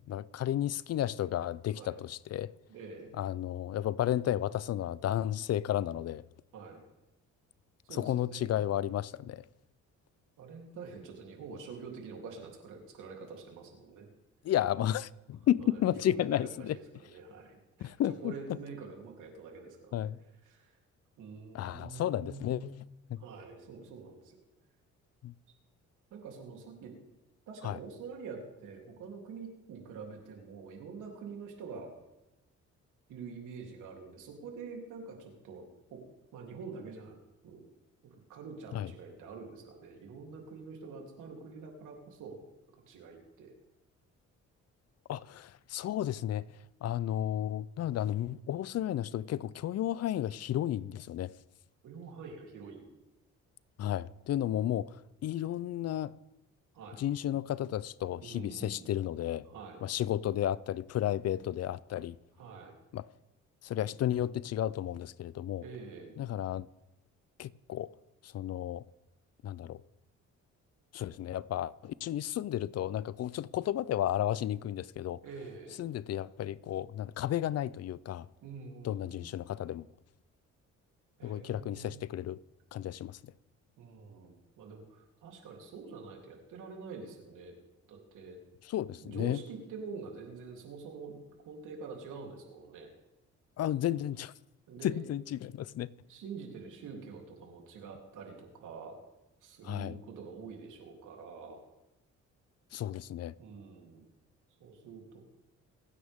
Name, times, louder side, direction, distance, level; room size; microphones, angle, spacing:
voice 1, 0.0-2.5 3.2-6.2 7.9-9.5 14.4-16.8 17.8-18.6 19.9-20.2 21.5-22.7 23.1-23.2 25.2-25.3 27.6-27.8 38.7-38.9 45.1-46.5 46.8-51.3 53.8-56.1 57.0-59.4 59.8-62.2 62.9-63.1 63.6-65.6 66.2-66.7 67.4-67.9 68.2-68.8 69.4-69.8 70.9-75.2 75.8-78.3 78.8-79.9 81.2-82.4 82.7-83.3 88.6-89.4 93.6-94.3 94.8-95.9 99.6-100.0 102.7-103.3, left 12 dB, 55° left, 0.5 m, -33 dB
voice 2, 2.7-3.2 6.5-6.8 7.9-8.5 10.4-14.1 15.6-20.1 20.5-20.8 21.2-22.8 23.2-24.4 26.1-26.9 27.5-31.9 33.1-36.0 36.3-37.2 37.4-37.7 38.0-42.4 42.9-43.5 51.8-52.8 56.7-57.0 58.2-58.9 59.5-59.8 62.4-62.7 65.6-66.2 75.2-75.8 78.4-79.3 81.2-82.1 83.8-87.5 87.9-88.4 89.0-92.9 94.7-95.0 96.1-99.0 99.4-101.6 103.4-104.1 104.6-105.2, right 5 dB, 85° right, 3.3 m, -46 dB
25.5 x 9.7 x 3.6 m
cardioid pair, 90°, 30 cm